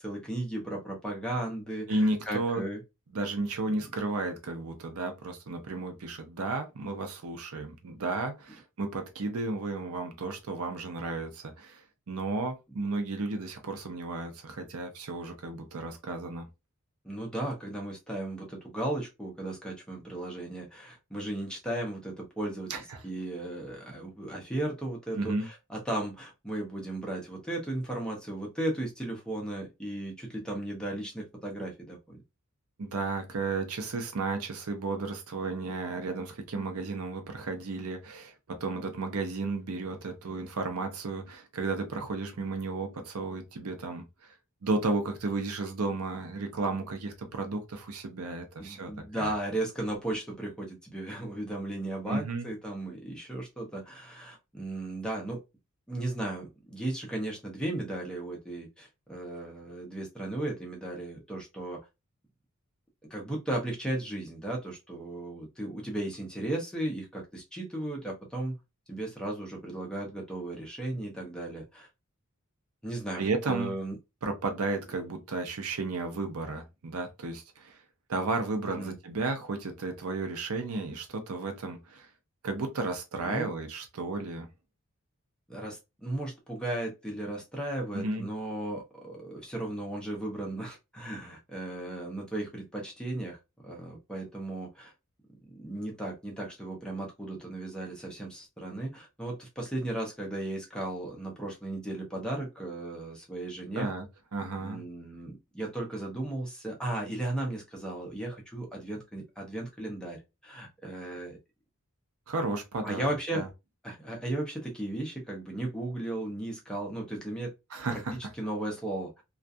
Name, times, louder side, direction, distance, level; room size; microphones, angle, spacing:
voice 1, 0.0-2.8 12.7-12.8 17.0-32.2 48.6-55.4 55.9-61.8 63.1-68.6 68.9-71.9 72.8-74.0 78.6-79.0 83.2-83.5 85.5-93.4 93.6-94.9 95.5-103.9 104.6-111.4 112.8-113.5 113.8-117.5 117.9-119.1, right 1 dB, 5° left, 0.6 m, -35 dB
voice 2, 1.9-2.6 3.1-11.8 12.1-16.5 22.7-23.0 25.2-25.5 32.8-44.0 44.6-49.3 52.1-52.5 73.1-73.7 74.2-77.8 78.1-82.1 82.4-84.5 87.9-88.3 103.8-104.1 104.3-104.8 112.3-113.5 117.7-118.1, right 3 dB, 75° right, 0.6 m, -33 dB
2.3 x 2.2 x 2.5 m
head